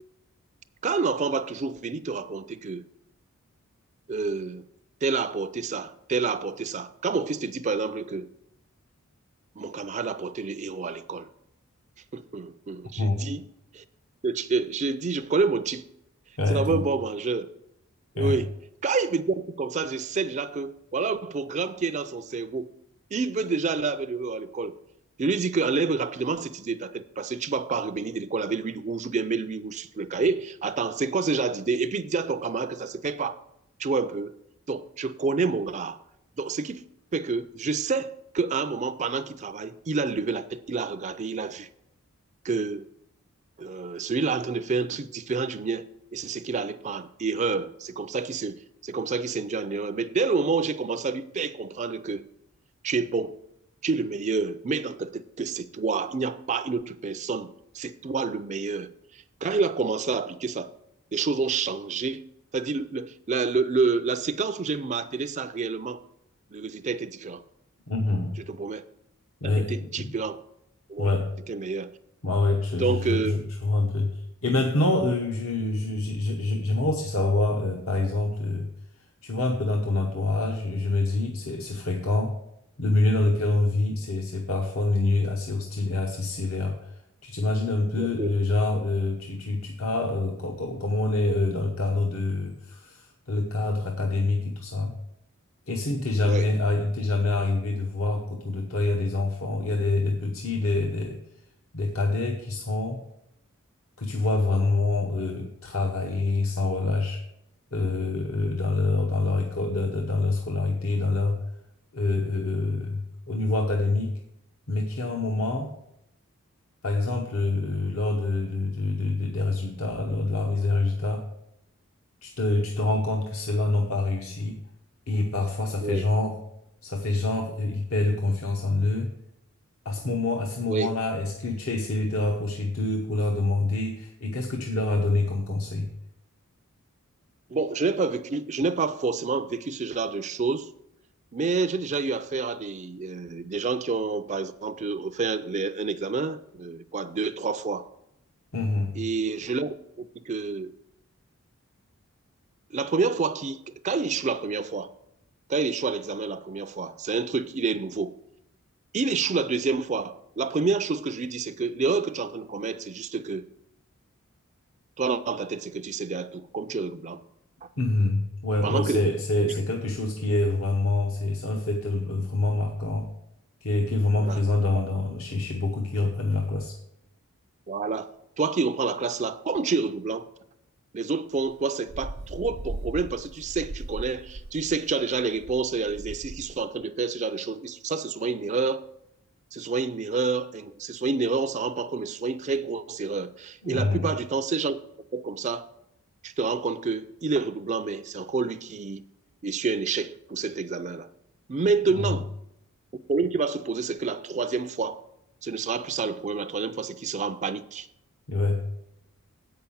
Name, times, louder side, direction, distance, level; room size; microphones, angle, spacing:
voice 1, 0.8-2.9 4.1-4.7 5.0-8.3 9.6-11.3 12.1-13.5 13.7-13.8 14.2-15.9 16.5-17.5 18.2-18.5 18.8-22.7 23.1-24.7 25.2-33.4 33.8-34.4 34.7-36.0 36.4-36.8 37.1-41.7 42.4-42.9 43.6-52.3 52.8-53.4 53.8-60.7 61.1-62.3 62.5-66.0 66.5-67.4 68.5-68.8 69.4-70.4 70.9-71.1 71.5-71.9 72.8-73.4 88.0-88.3 96.2-96.5 125.8-126.1 130.7-130.9 137.5-140.7 141.3-147.9 149.0-150.7 152.7-154.9 155.5-158.2 158.9-163.4 165.0-167.2 167.6-167.7 168.6-169.0 169.3-169.5 174.2-174.4 177.7-180.3 180.9-188.9 189.5-194.8 195.1-195.7 196.2-199.0 199.4-201.1 201.5-202.3 203.1-205.0 205.4-207.9, right 4 dB, 30° right, 0.4 m, -28 dB
voice 2, 16.4-16.9 18.2-18.4 67.9-68.4 69.4-70.1 71.0-71.3 72.2-78.7 79.2-82.4 82.8-95.0 95.7-101.2 101.7-103.0 104.0-107.2 107.7-111.4 111.9-114.1 114.7-115.7 116.8-121.2 122.2-124.6 125.1-126.4 126.8-129.1 129.8-135.9 148.5-149.0 167.8-173.1 173.6-176.8 193.6-194.1 201.9-202.2 208.3-208.6, left 2 dB, 65° left, 0.9 m, -26 dB
sound 1, 181.4-186.5, right 2 dB, 70° right, 0.7 m, -38 dB
8.3 x 5.8 x 7.0 m
head